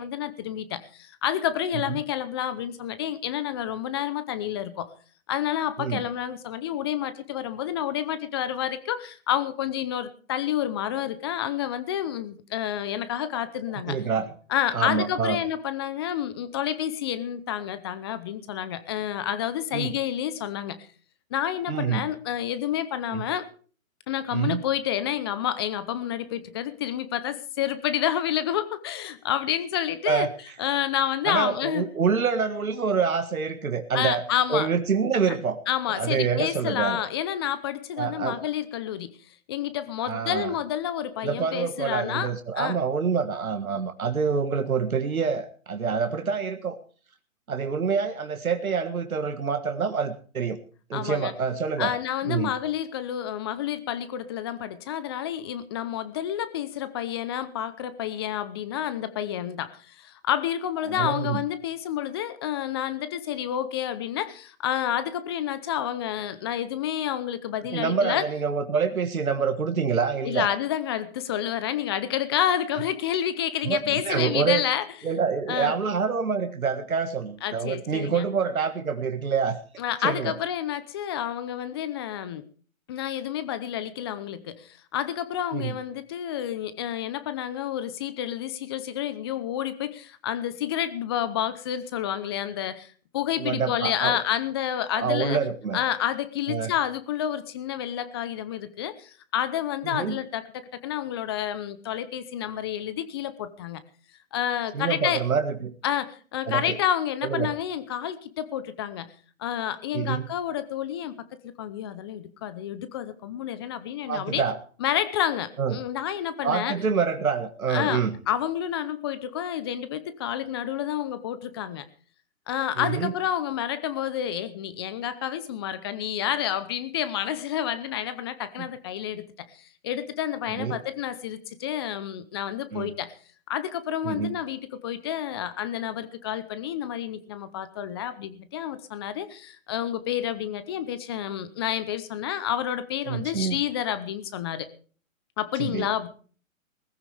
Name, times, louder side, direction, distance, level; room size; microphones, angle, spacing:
voice 1, 0.0-4.9 5.3-14.0 14.5-20.8 21.3-23.5 24.1-30.3 30.6-31.8 33.9-34.7 35.3-35.4 35.7-39.1 39.5-42.7 50.9-51.3 51.8-68.3 70.2-74.9 75.5-75.7 77.4-78.3 79.8-82.4 82.9-95.4 95.7-103.8 104.3-105.2 105.8-109.1 109.4-111.1 111.4-114.4 114.8-116.7 117.7-121.8 122.5-129.3 129.5-133.1 133.5-144.7 145.4-146.1, left 10 dB, 20° left, 0.7 m, -29 dB
voice 2, 13.9-14.3 14.7-15.4 19.7-19.9 21.7-22.1 23.1-23.2 24.3-24.6 30.1-30.3 31.2-34.2 34.5-35.6 35.9-37.0 38.0-38.4 40.0-40.5 41.2-46.8 47.5-50.6 50.9-51.9 52.2-52.5 60.9-61.4 67.7-70.5 73.6-74.6 75.0-79.6 80.0-80.3 85.5-85.8 93.4-94.2 95.0-95.8 96.5-96.7 99.8-100.2 104.7-105.7 106.5-106.8 107.2-107.5 109.9-110.3 114.1-114.6 115.6-115.8 116.4-118.2 122.8-123.1 128.6-128.7 130.5-130.8 132.7-132.9 134.0-134.3 143.1-143.6 145.6-145.9, right 6 dB, 85° right, 1.8 m, -26 dB
20.0 x 14.5 x 3.4 m
hypercardioid pair, 150°, 41 cm